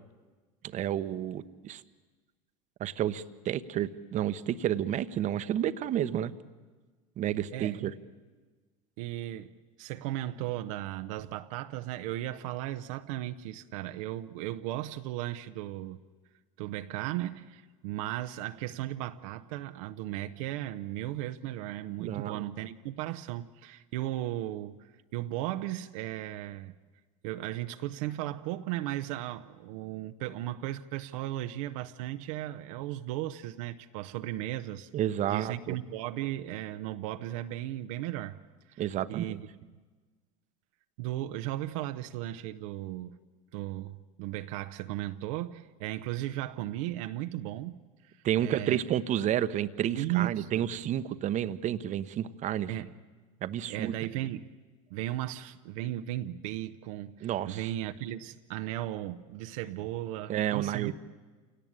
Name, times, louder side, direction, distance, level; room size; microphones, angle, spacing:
voice 1, 0.7-1.8 2.8-6.3 7.2-7.9 22.0-22.5 34.9-35.8 38.8-39.4 48.2-52.7 53.4-53.9 57.2-57.6 60.3-60.9, right 11 dB, 45° right, 1.0 m, -30 dB
voice 2, 7.5-7.9 9.0-9.5 9.8-16.0 16.6-26.7 27.2-34.9 35.3-38.4 38.7-39.4 41.0-43.2 43.5-48.8 50.0-50.6 52.7-52.9 53.7-54.5 54.9-60.9, right 14 dB, 70° right, 0.9 m, -36 dB
28.0 x 18.0 x 8.8 m
hypercardioid pair, 95°, 18 cm